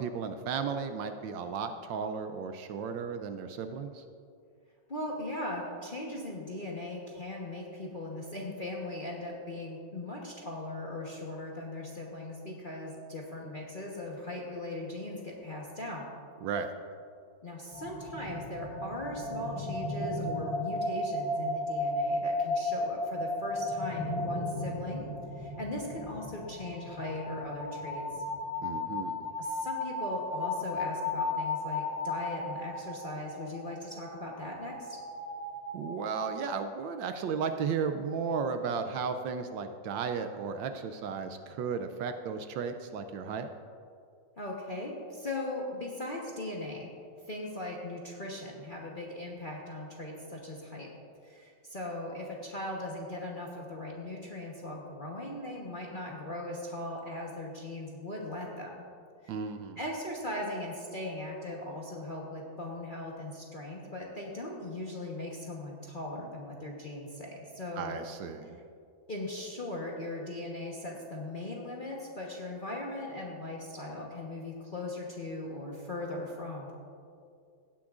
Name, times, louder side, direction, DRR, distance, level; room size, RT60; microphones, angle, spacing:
voice 1, 0.0-4.0 16.4-16.7 28.6-29.3 35.7-43.5 59.3-59.8 67.7-68.6, right 6 dB, 75° right, 8 dB, 1.2 m, -34 dB
voice 2, 4.9-16.1 17.4-25.0 25.4-28.0 29.4-35.0 44.4-46.9 47.3-50.9 51.2-58.7 59.2-59.4 59.8-67.9 69.1-76.7, left 1 dB, 35° left, -3 dB, 0.9 m, -39 dB
sound 1, 17.7-36.4, left 2 dB, 20° left, 1.5 m, -35 dB
16.5 x 10.0 x 2.5 m, 2.4 s
omnidirectional pair, 2.2 m